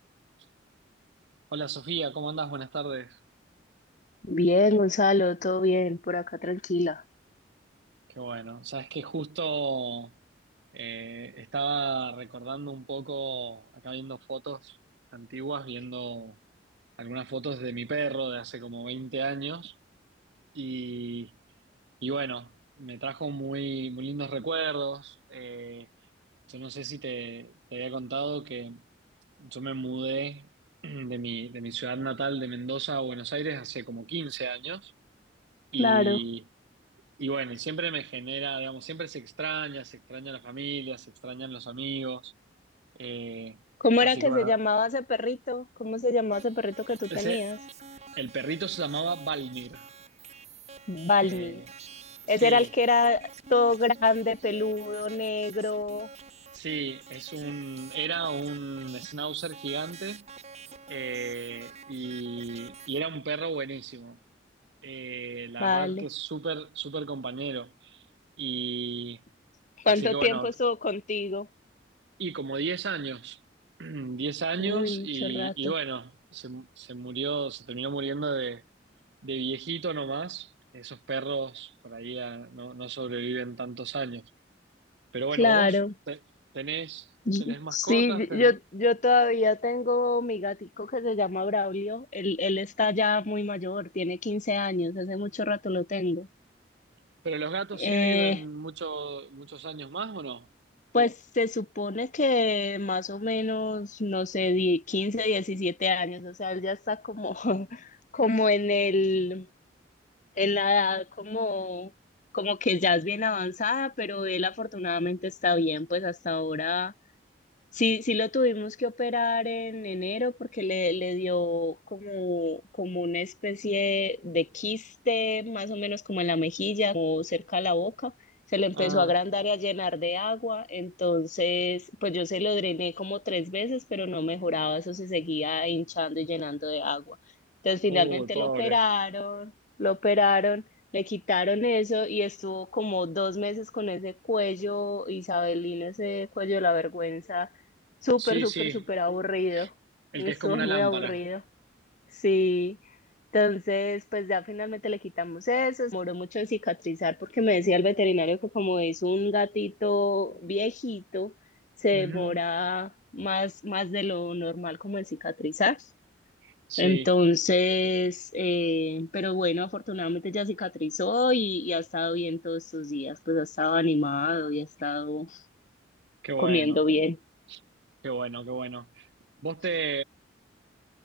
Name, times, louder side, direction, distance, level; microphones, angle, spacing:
voice 1, 1.5-3.2 8.1-10.1 10.7-14.8 15.1-16.3 17.0-19.7 20.5-21.3 22.0-22.5 22.8-25.9 26.5-28.8 29.4-30.5 30.8-34.9 35.7-36.4 37.2-42.3 43.0-43.6 44.0-44.6 47.1-47.4 48.2-49.8 51.2-51.6 52.4-52.7 56.5-60.3 60.9-64.2 64.8-67.7 68.4-69.2 69.9-70.5 72.2-73.4 73.8-78.6 79.2-84.2 85.1-85.8 86.1-86.2 86.5-87.1 87.4-88.5 97.2-100.5 128.8-129.1 137.9-138.8 148.2-148.8 149.5-149.7 150.1-151.2 161.9-162.3 166.4-167.1 176.2-176.8 177.5-177.6 178.0-179.1 179.4-180.0, right 4 dB, 75° right, 0.8 m, -33 dB
voice 2, 4.2-7.0 35.8-36.2 43.8-47.6 50.9-51.6 52.3-56.1 65.6-66.0 69.8-71.5 74.6-75.7 85.4-85.9 87.3-96.3 97.8-98.4 100.9-109.5 110.4-111.9 112.3-116.9 117.7-128.1 128.5-137.2 137.6-139.5 139.8-140.6 140.9-147.5 148.0-149.7 150.1-151.4 152.2-152.8 153.3-161.3 161.8-165.8 166.8-175.4 176.4-177.2, left 3 dB, 45° left, 1.4 m, -27 dB
sound 1, 46.3-63.0, right 5 dB, 40° right, 2.5 m, -48 dB
head